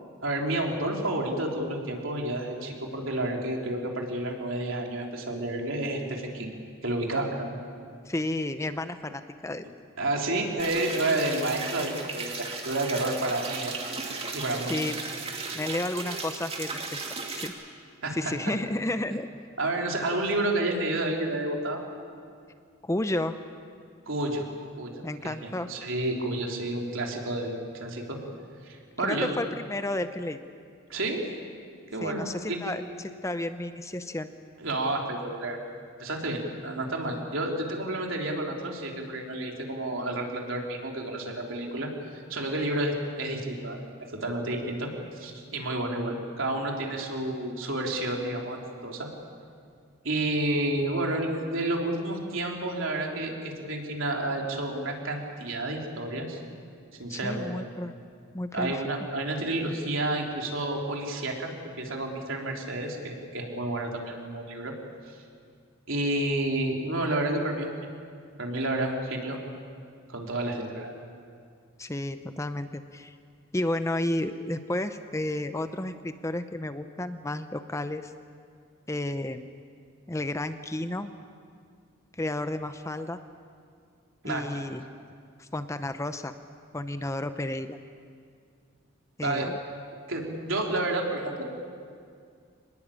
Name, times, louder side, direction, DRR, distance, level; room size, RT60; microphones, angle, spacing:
voice 1, 0.2-6.5 6.8-7.5 10.0-13.7 14.3-14.7 18.0-18.2 19.6-21.8 24.1-24.4 24.8-24.9 25.2-27.5 27.8-28.2 28.6-29.3 30.9-31.2 31.9-32.6 34.6-35.6 36.0-43.8 44.1-49.1 50.0-56.4 57.0-57.5 58.5-61.5 61.8-64.7 65.1-65.2 65.9-67.7 68.4-69.4 70.1-70.9 84.2-84.5 89.2-89.5 90.1-91.4, right 1 dB, 70° right, 0 dB, 3.7 m, -30 dB
voice 2, 8.0-9.7 14.7-15.0 15.5-17.0 17.3-17.5 18.1-19.3 22.8-23.4 25.0-25.7 29.0-30.4 32.0-34.3 57.1-57.9 58.3-58.8 71.8-73.1 73.5-78.1 78.9-79.5 80.1-81.1 82.1-83.2 84.2-84.8 85.4-86.3 86.7-87.8 89.2-89.5, left 1 dB, 15° left, 9 dB, 0.7 m, -32 dB
sound 1, 10.6-17.5, right 4 dB, 30° right, 2.5 m, -36 dB
25.0 x 20.5 x 8.7 m, 2.2 s
head